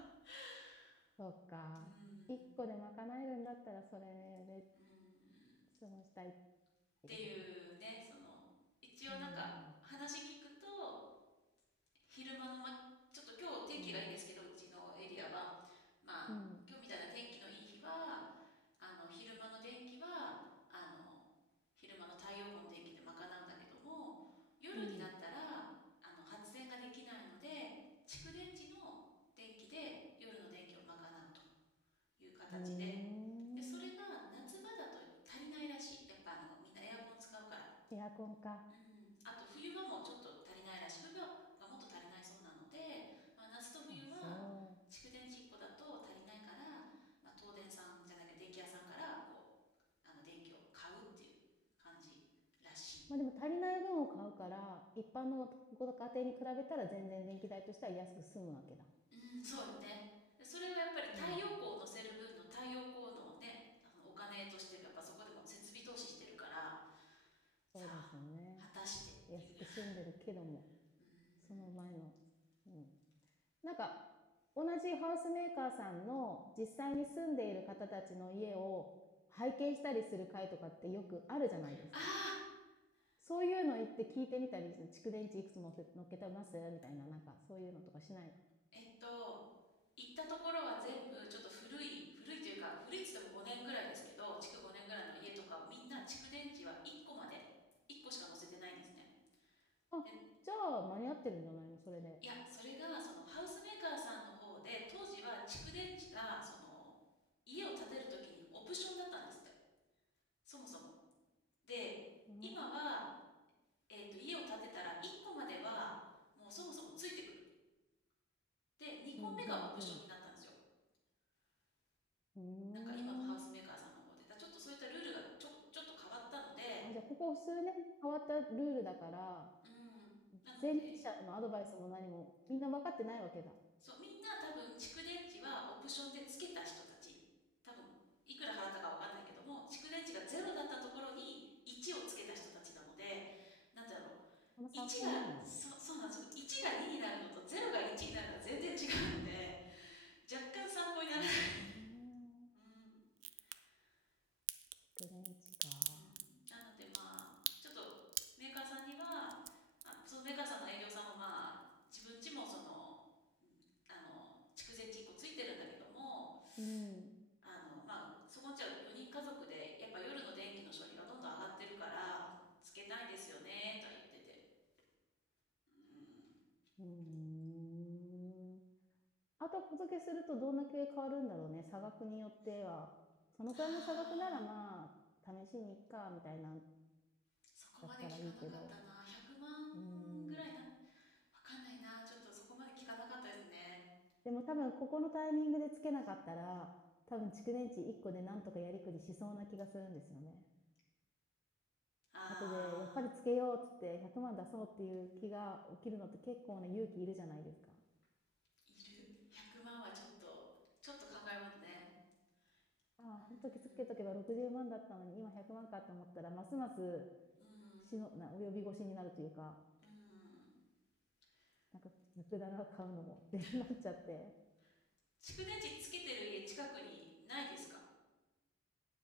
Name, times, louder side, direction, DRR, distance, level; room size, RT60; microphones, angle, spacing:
voice 1, 0.2-1.0 1.7-2.4 4.8-5.6 7.1-8.4 9.0-9.5 9.8-10.9 12.1-12.7 13.1-16.3 16.7-18.5 18.8-20.3 20.7-21.1 21.8-24.1 24.6-25.6 26.0-27.7 28.1-29.0 29.4-29.9 30.2-31.4 32.2-33.0 33.6-36.0 36.2-37.6 38.7-39.1 39.4-41.3 41.6-44.4 44.9-46.8 47.2-49.4 50.0-51.3 51.8-52.1 52.6-53.0 59.1-60.0 60.4-63.5 63.8-67.3 67.7-68.1 68.6-69.9 71.0-71.7 81.9-82.4 88.7-89.3 90.2-97.4 98.0-99.0 100.0-100.2 102.2-106.9 107.5-109.4 110.5-110.9 111.6-111.9 112.4-113.0 113.9-115.9 116.4-117.1 118.8-120.5 122.7-126.9 129.6-130.1 130.4-130.9 133.8-137.1 137.6-137.8 138.3-141.4 141.7-144.4 144.7-145.2 145.5-151.8 152.5-153.0 155.9-157.3 157.6-157.9 158.4-159.6 159.8-161.5 161.9-162.9 163.4-163.5 163.9-164.3 164.7-166.8 167.4-172.3 172.7-174.3 175.7-176.3 183.5-184.5 187.5-191.2 191.4-193.8 202.1-203.0 208.7-209.0 209.3-210.4 210.8-211.8 213.3-213.8 217.4-218.1 219.8-220.5 223.4-223.5 225.2-227.8, left 1 dB, 55° left, -4 dB, 3.0 m, -49 dB
voice 2, 1.2-1.9 2.3-4.6 5.8-6.3 9.1-9.5 13.8-14.1 16.3-16.6 24.7-25.1 32.5-34.0 37.9-38.6 43.9-44.8 53.1-54.8 55.1-55.5 55.8-58.8 61.1-61.4 67.7-68.7 69.3-70.6 71.5-72.1 72.7-72.9 73.6-73.9 74.6-78.9 79.3-81.9 83.2-88.3 99.9-100.0 100.4-102.2 112.3-112.7 119.2-119.9 122.4-123.5 126.8-129.5 130.3-133.6 144.6-145.4 151.8-152.5 155.0-155.3 155.6-156.1 166.6-167.2 176.8-178.6 179.4-182.9 183.4-184.9 185.2-186.6 188.0-188.8 189.7-190.4 194.2-196.7 197.1-200.4 202.4-207.5 213.0-213.5 213.8-217.0 217.8-219.6 222.2-224.3, left 1 dB, 15° left, 4 dB, 0.4 m, -45 dB
Crack, 153.2-153.6 154.5-160.7 161.0-161.7 162.0-162.1, right 15 dB, 80° right, 0.5 m, -45 dB
9.3 x 7.3 x 4.9 m, 1.1 s
head